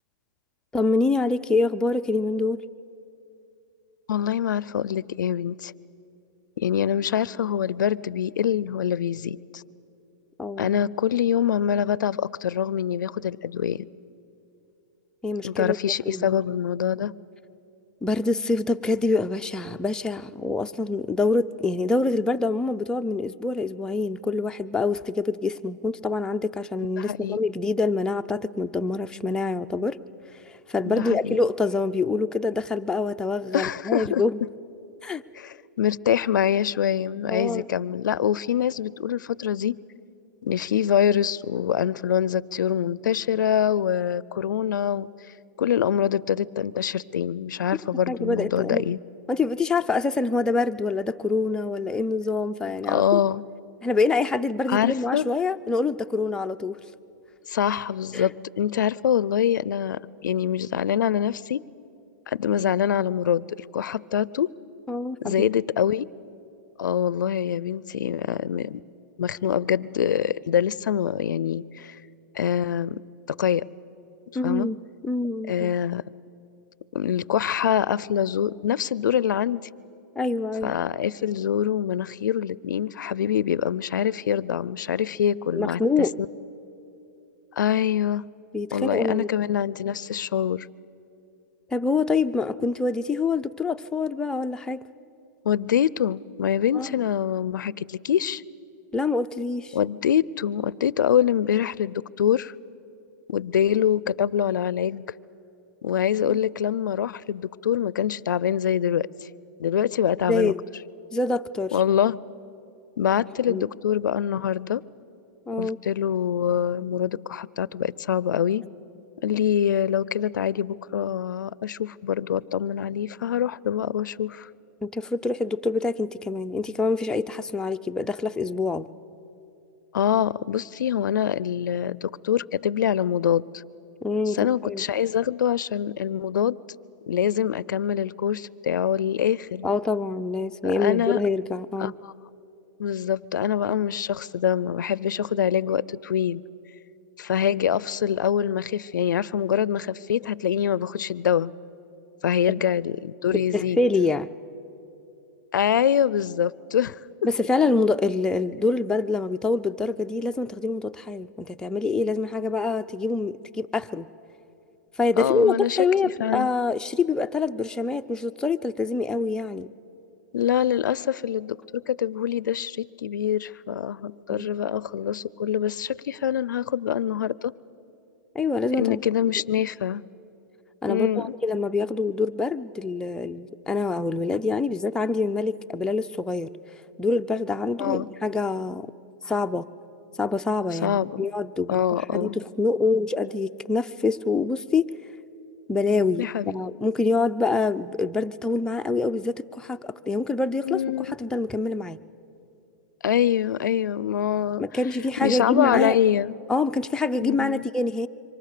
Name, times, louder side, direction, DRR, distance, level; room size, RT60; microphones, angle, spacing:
voice 1, 0.7-2.6 10.4-10.8 15.2-15.8 16.1-16.4 18.0-30.0 30.7-34.4 35.0-35.2 37.3-37.6 48.1-48.9 49.3-53.2 53.8-56.8 58.1-58.3 64.9-65.5 74.3-74.8 75.0-75.7 80.2-80.7 85.5-86.2 88.5-89.3 91.7-94.8 96.7-97.0 98.9-99.7 110.2-110.6 111.1-111.8 113.1-113.2 113.5-113.6 115.5-115.8 124.8-128.9 134.0-134.8 139.6-141.9 153.3-154.3 157.2-164.1 165.0-169.7 174.3-174.5 178.3-179.0 180.8-186.5 187.0-188.9 189.2-189.7 190.2-194.9 195.7-202.0 204.6-206.0 206.5-208.1, left 3 dB, 5° left, 6 dB, 0.5 m, -25 dB
voice 2, 4.1-5.7 6.6-9.6 10.6-13.9 15.4-17.1 27.0-27.4 30.8-31.4 33.5-34.2 35.3-39.8 40.4-45.1 45.6-49.0 52.9-53.4 54.7-55.3 57.5-61.6 62.3-64.5 65.2-66.1 66.8-68.8 69.2-72.0 72.3-73.0 73.3-73.6 74.4-74.7 75.5-76.0 76.9-79.7 80.6-85.8 87.6-88.2 88.7-90.7 95.4-98.4 99.7-102.5 103.3-105.0 105.8-109.1 109.6-110.5 111.7-112.2 113.0-114.8 115.6-118.6 119.2-124.5 129.9-133.4 134.3-136.6 137.1-139.7 140.8-141.2 141.8-142.1 142.8-146.4 147.2-151.5 152.2-153.8 155.5-157.0 165.2-165.8 166.2-166.5 170.3-177.5 178.8-180.0 180.9-181.3 187.8-188.1 190.8-191.3 191.7-192.4 196.2-196.7 200.6-201.1 203.0-204.6 205.2-206.4 207.2-207.6, left 9 dB, 90° left, 22 dB, 0.5 m, -24 dB
27.0 x 24.0 x 6.7 m, 2.7 s
hypercardioid pair, 135°, 10 cm